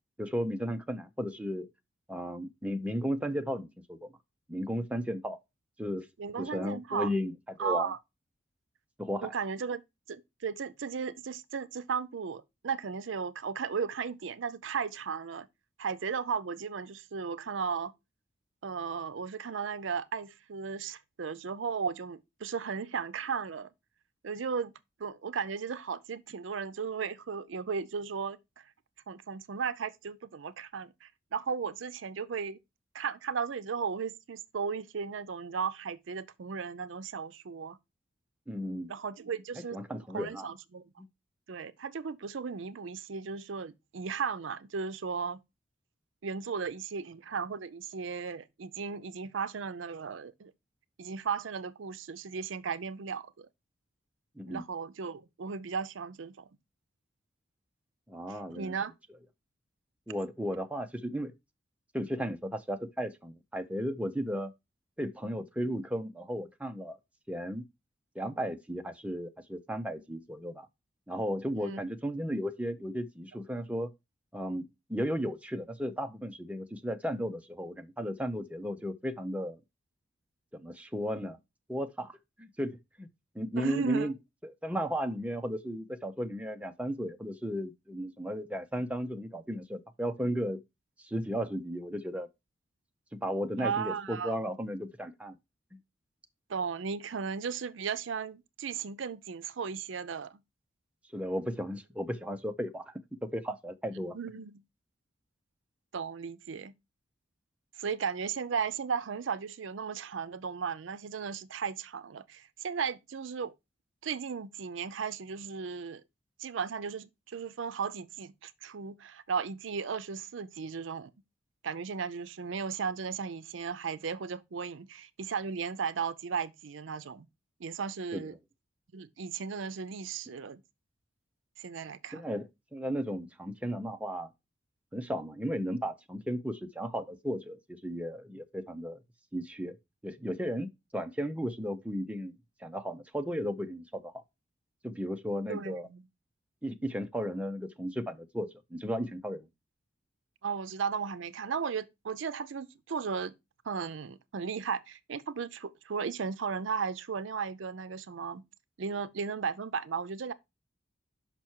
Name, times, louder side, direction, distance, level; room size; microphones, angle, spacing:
voice 1, 0.2-1.7 2.1-4.1 4.5-5.4 5.8-6.0 6.4-7.9 9.0-9.3 38.5-38.9 39.7-40.5 41.0-41.1 54.4-54.6 58.1-58.7 60.1-61.3 61.9-64.5 65.0-67.0 67.3-67.6 68.2-70.7 71.1-73.9 74.3-79.6 80.5-81.4 81.7-83.1 83.3-84.1 84.4-90.6 91.0-92.3 93.2-95.3 101.1-102.9 103.2-104.1 128.1-128.2 132.1-134.3 134.9-139.0 139.3-139.7 140.0-144.1 144.8-145.9 146.6-149.5, equal, 5° right, 0.6 m, -35 dB
voice 2, 6.2-7.1 7.6-8.0 9.2-9.8 10.1-15.5 15.8-17.9 18.6-23.7 24.2-24.7 25.0-28.4 29.1-32.6 32.9-37.8 38.9-40.8 41.5-45.4 46.2-50.5 51.0-53.5 54.5-56.5 58.3-58.9 71.6-71.9 83.6-84.1 93.6-94.4 96.5-100.4 104.0-104.6 105.9-106.7 107.8-113.5 114.0-116.0 116.4-121.1 121.6-127.3 127.6-128.4 128.9-130.6 131.6-132.2 145.5-146.0 150.4-153.3 153.6-158.4 158.8-160.3, right 6 dB, 75° right, 0.5 m, -35 dB
6.0 x 5.5 x 4.4 m
head